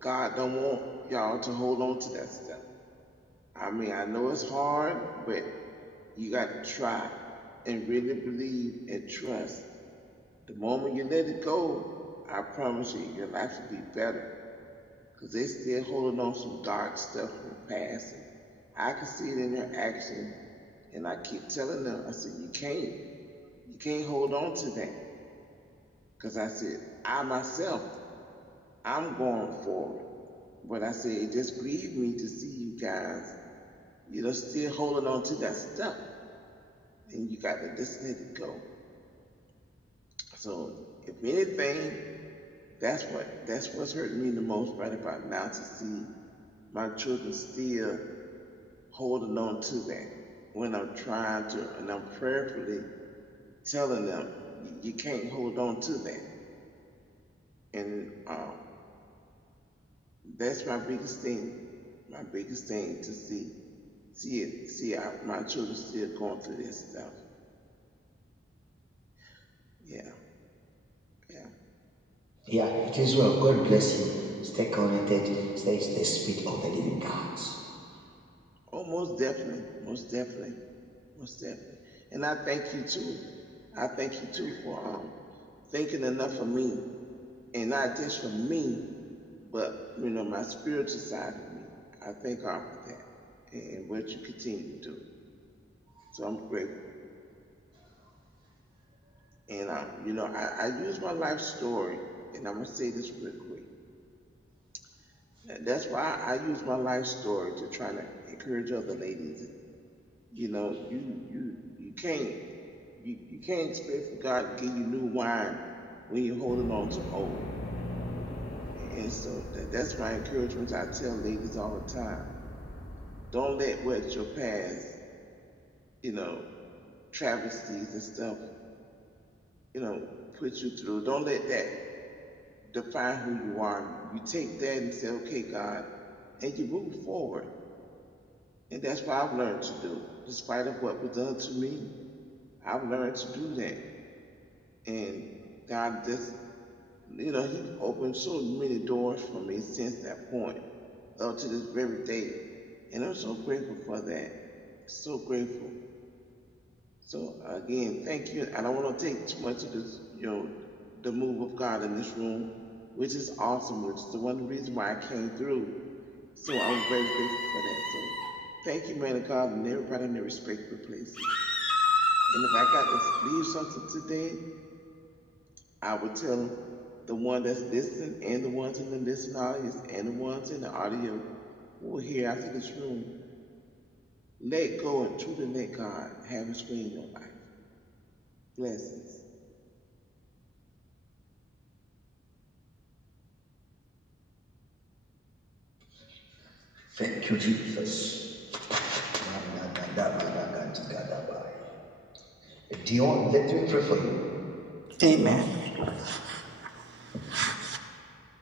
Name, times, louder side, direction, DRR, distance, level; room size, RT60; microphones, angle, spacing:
voice 1, 0.0-2.6 3.5-5.5 6.2-7.1 7.6-9.6 10.4-11.9 12.2-14.3 15.2-18.2 18.7-20.3 20.9-22.9 23.7-24.9 26.2-26.8 27.0-27.8 28.8-30.0 30.6-33.2 34.1-36.0 37.1-38.6 40.3-42.0 42.8-46.1 46.7-48.0 48.9-50.0 50.5-52.8 53.6-56.2 57.7-58.6 60.2-61.5 62.1-63.5 64.2-67.1 69.2-69.3 69.8-70.2 71.3-71.5 78.7-80.5 81.2-81.8 82.1-83.2 83.7-85.1 85.7-86.8 87.5-88.8 89.4-91.7 92.0-93.0 93.5-95.0 96.1-96.9 99.5-102.1 102.3-103.7 105.4-109.5 110.3-112.3 113.0-115.6 116.1-117.5 118.7-122.3 123.3-124.9 126.0-126.4 127.1-128.4 129.7-130.1 130.3-131.7 132.6-135.9 136.4-137.4 138.7-141.9 142.6-143.8 144.8-145.3 145.7-146.3 147.1-150.5 151.2-152.3 152.9-154.3 154.9-155.8 157.0-160.5 160.9-162.5 162.9-165.7 166.4-168.1 168.6-171.3 172.3-174.4 175.8-176.5 177.0-181.2 181.8-183.1 184.4-187.3 188.6-189.0, equal, 10° right, 4 dB, 0.6 m, -33 dB
voice 2, 72.5-77.6 196.9-201.7 202.5-204.2, right 1 dB, 30° right, -1 dB, 2.0 m, -28 dB
sound 1, 116.5-124.2, left 1 dB, 55° left, 2.4 m, -40 dB
sound 2, 166.5-168.3 171.2-173.2, left 2 dB, 5° left, 1.4 m, -28 dB
voice 3, 205.0-207.8, right 3 dB, 60° right, 5 dB, 0.8 m, -28 dB
28.0 x 12.5 x 2.5 m, 2.6 s
head